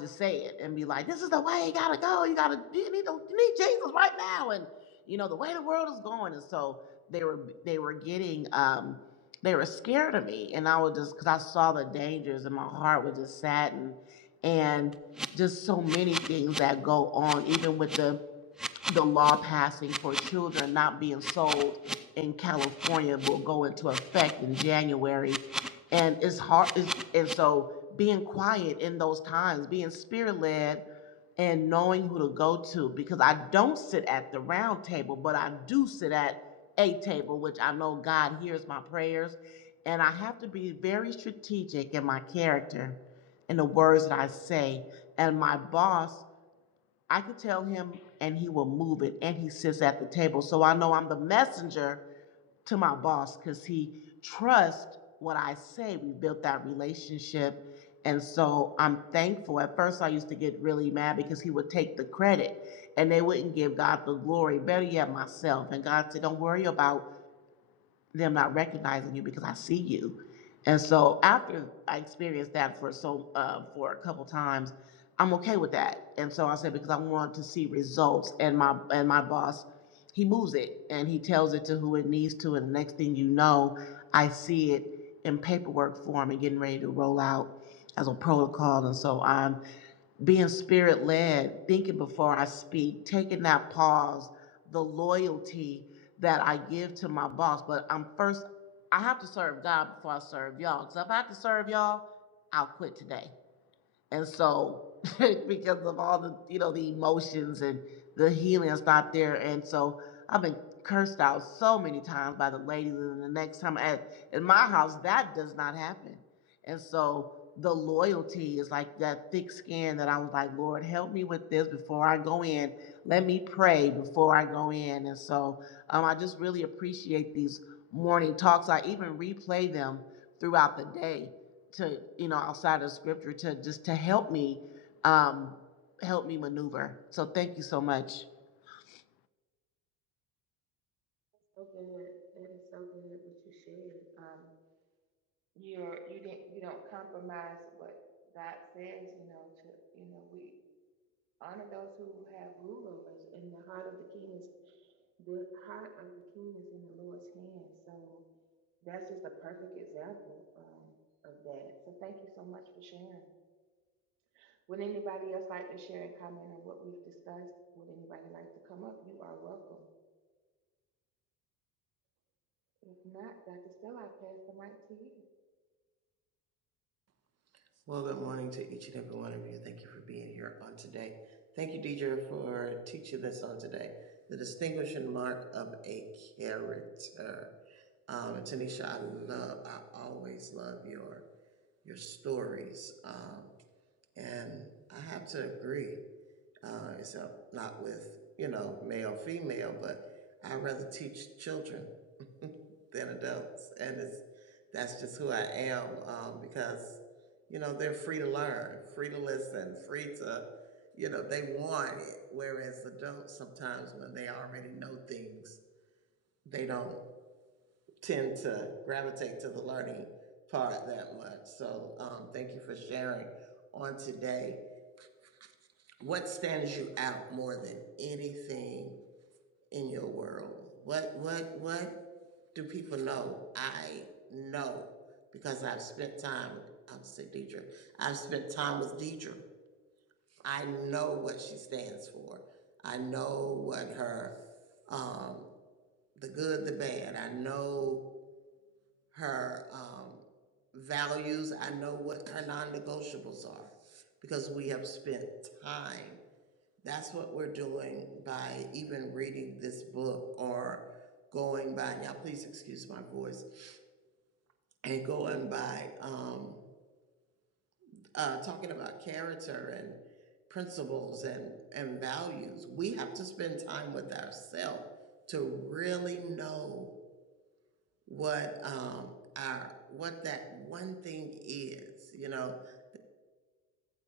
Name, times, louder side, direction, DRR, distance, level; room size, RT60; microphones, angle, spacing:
voice 1, 0.0-4.7 5.1-6.7 7.1-9.0 9.4-13.9 14.4-14.9 15.3-18.2 18.9-27.7 27.9-30.8 31.4-36.4 36.8-39.3 39.9-42.9 43.5-44.8 45.2-46.1 47.1-52.0 52.7-53.9 54.2-54.8 55.2-57.5 58.0-67.0 68.1-70.1 70.6-74.7 75.2-79.6 80.1-84.8 85.2-87.5 88.0-89.9 90.2-94.3 94.7-95.8 96.2-98.4 98.9-102.0 102.5-103.3 104.1-104.7 105.0-107.8 108.2-110.6 110.8-114.0 114.3-116.2 116.7-117.2 117.6-122.7 123.0-127.6 127.9-130.0 130.4-131.3 131.7-134.6 135.0-135.5 136.0-138.2 138.7-138.8, left 14 dB, 65° left, 17 dB, 0.6 m, -29 dB
sound 1, 14.9-15.3 15.9-16.6 17.2-18.0 18.6-19.3 19.9-20.6 21.2-21.9 22.6-23.3 23.9-24.6 25.3-26.0 26.6-27.3, right 1 dB, ahead, 0.4 m, -33 dB
voice 2, 141.6-144.5 145.6-148.0 148.3-150.5 151.4-154.8 155.2-158.2 158.8-160.9 161.2-163.3 164.3-169.9 172.8-175.1, right 5 dB, 80° right, 6 dB, 1.5 m, -47 dB
voice 3, 177.9-181.1 181.6-183.9 184.3-191.2 191.8-193.5 194.2-196.0 196.6-198.1 198.4-200.0 200.4-201.9 202.4-202.5 202.9-203.5 203.8-204.1 204.5-206.8 207.5-210.4 211.0-215.6 216.4-217.0 218.0-220.1 220.5-223.3 223.7-224.6 225.0-225.1 225.4-225.5 226.0-228.9 229.7-231.9 232.5-234.0 234.3-234.9 235.4-239.4 240.4-242.4 242.8-244.3 244.9-245.5 246.2-248.0 249.1-250.2 250.7-255.2 255.6-256.2 256.8-260.8 261.3-263.8 264.8-266.6 267.8-270.0 270.5-274.8 275.3-276.9 278.1-283.0, right 6 dB, 40° right, 7 dB, 1.3 m, -38 dB
16.0 x 8.2 x 2.7 m, 1.4 s
supercardioid pair, 85°, 39 cm